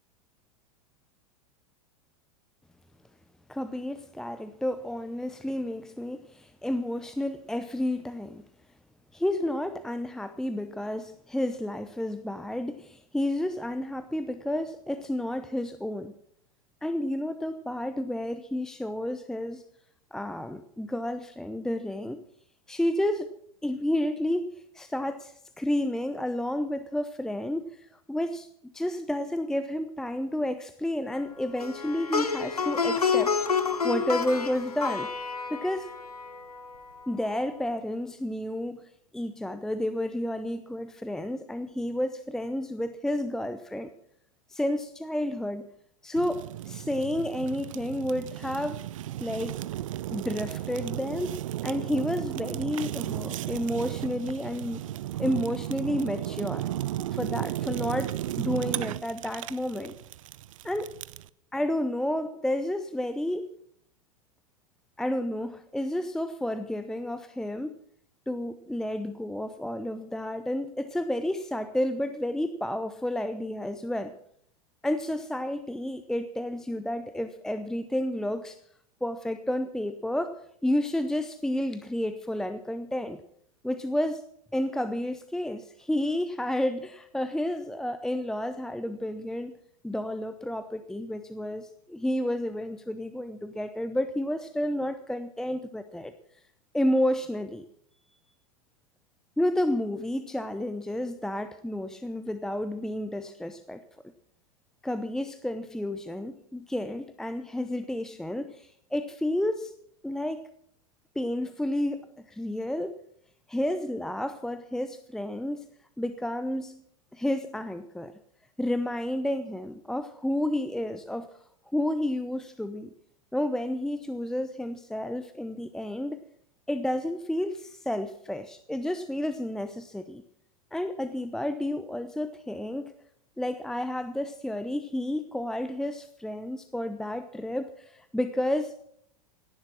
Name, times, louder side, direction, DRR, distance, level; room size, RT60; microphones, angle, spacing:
voice 1, 3.5-8.4 9.1-16.1 16.8-19.6 20.1-22.2 22.7-23.3 23.6-28.5 28.7-33.3 33.8-35.1 35.5-35.9 37.1-43.9 44.5-45.6 46.0-48.8 49.2-49.6 50.1-54.9 55.2-56.7 57.1-59.9 60.6-60.9 61.5-63.5 65.0-67.7 68.3-74.1 74.8-78.6 79.0-80.4 80.6-83.2 83.6-84.2 84.5-89.6 89.8-96.1 96.7-97.6 99.4-103.8 104.8-109.7 110.0-110.5 111.1-112.9 113.5-115.7 116.0-116.8 117.1-118.1 118.6-121.3 121.7-122.9 123.3-126.2 126.7-130.2 130.7-132.9 133.4-138.7, left 1 dB, 5° left, 11 dB, 0.7 m, -31 dB
Plucked string instrument, 31.6-36.8, left 5 dB, 85° left, 1.4 m, -29 dB
Fire, 46.1-61.3, right 13 dB, 60° right, 0.6 m, -35 dB
17.5 x 11.0 x 6.2 m, 0.69 s
figure-of-eight pair, 90°, 19 cm